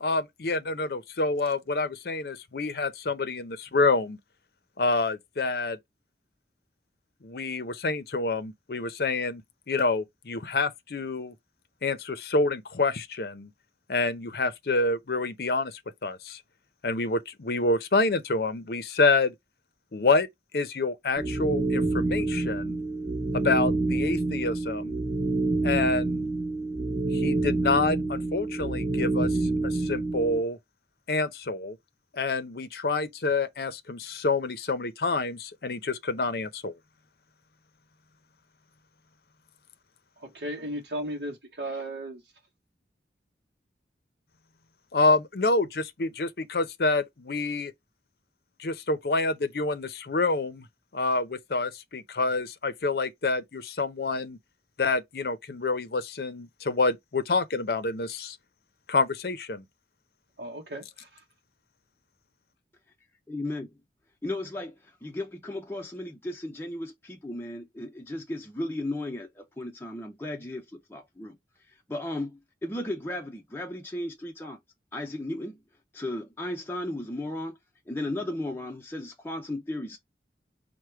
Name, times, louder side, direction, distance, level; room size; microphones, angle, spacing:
voice 1, 0.0-4.2 4.8-5.8 7.2-9.4 9.7-11.3 11.8-13.5 13.9-16.4 16.8-19.3 19.9-20.3 20.5-22.8 23.3-25.0 25.6-26.3 27.1-30.6 31.1-31.8 32.1-36.7 44.9-47.7 48.6-50.7 50.9-54.4 54.8-58.4 58.9-59.6, left 3 dB, 60° left, 0.6 m, -27 dB
sound 1, 21.2-30.4, right 2 dB, 20° right, 0.9 m, -27 dB
voice 2, 40.2-42.2 60.4-61.2, right 1 dB, 65° right, 0.9 m, -35 dB
voice 3, 63.3-63.7 64.2-71.4 71.7-74.6 74.9-75.6 75.9-77.6 77.9-80.0, left 1 dB, 15° left, 0.5 m, -35 dB
4.8 x 2.2 x 4.4 m
head